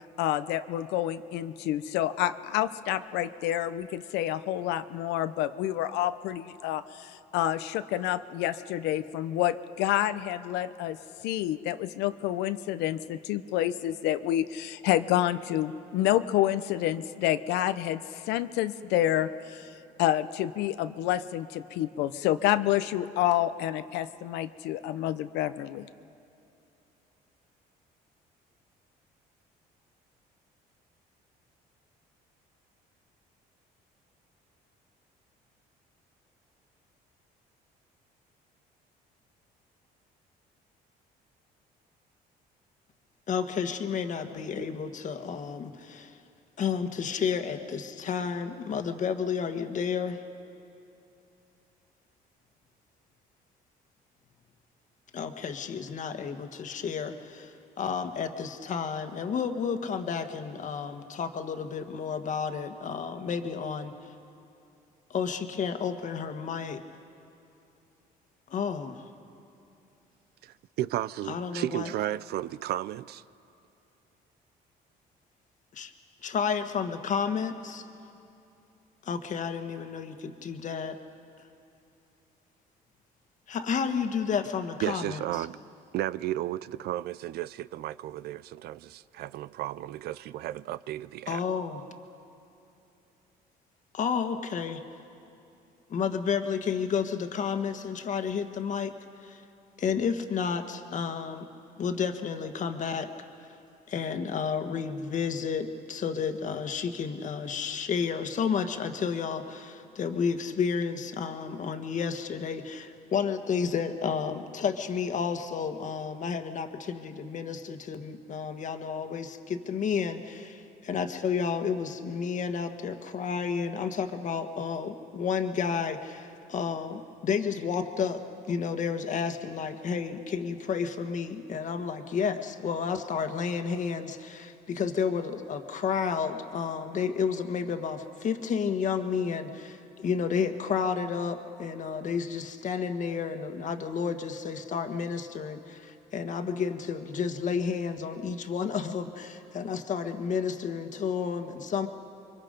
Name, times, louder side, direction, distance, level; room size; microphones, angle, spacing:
voice 1, 0.2-11.0 11.2-19.7 20.0-25.9, left 13 dB, 90° left, 0.7 m, -28 dB
voice 2, 43.3-46.2 46.6-50.2 55.1-64.1 65.1-66.8 68.5-69.0 71.3-71.9 75.7-75.9 76.2-77.9 79.0-81.0 83.5-85.4 91.3-91.8 93.9-94.8 95.9-98.9 99.2-99.4 99.8-101.5 101.8-103.1 103.9-151.9, left 6 dB, 45° left, 1.6 m, -31 dB
voice 3, 70.4-73.2 84.8-85.6 85.9-91.4, right 13 dB, 70° right, 0.5 m, -33 dB
29.5 x 24.0 x 5.2 m
cardioid pair, 110°, 17 cm